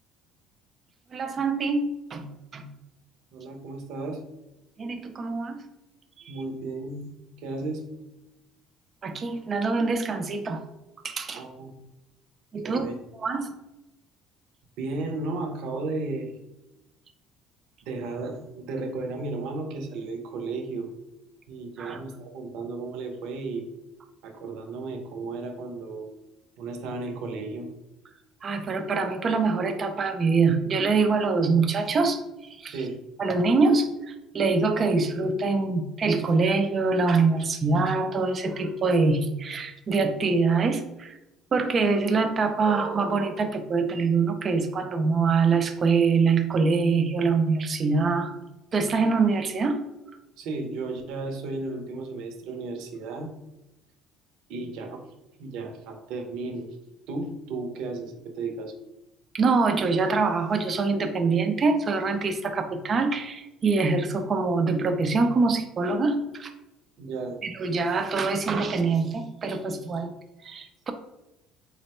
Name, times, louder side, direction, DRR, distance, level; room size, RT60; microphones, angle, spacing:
voice 1, 1.1-2.2 2.5-2.7 4.8-5.7 9.0-10.6 11.0-11.4 12.5-12.9 13.2-13.5 21.8-22.0 28.4-32.2 32.6-32.8 33.2-41.2 41.5-48.3 48.7-49.8 59.3-66.5 67.4-70.1 70.4-70.9, right 4 dB, 35° right, 7 dB, 0.5 m, -24 dB
voice 2, 3.3-4.2 6.3-7.9 11.3-11.7 12.6-12.9 14.8-16.3 17.9-20.9 21.5-23.7 24.2-26.1 26.6-27.7 32.7-33.0 50.4-53.3 54.5-55.1 55.4-56.7 57.1-58.7 67.0-67.4, right 3 dB, 75° right, 4 dB, 0.7 m, -34 dB
3.9 x 2.1 x 4.2 m, 0.97 s
cardioid pair, 130°, 0 cm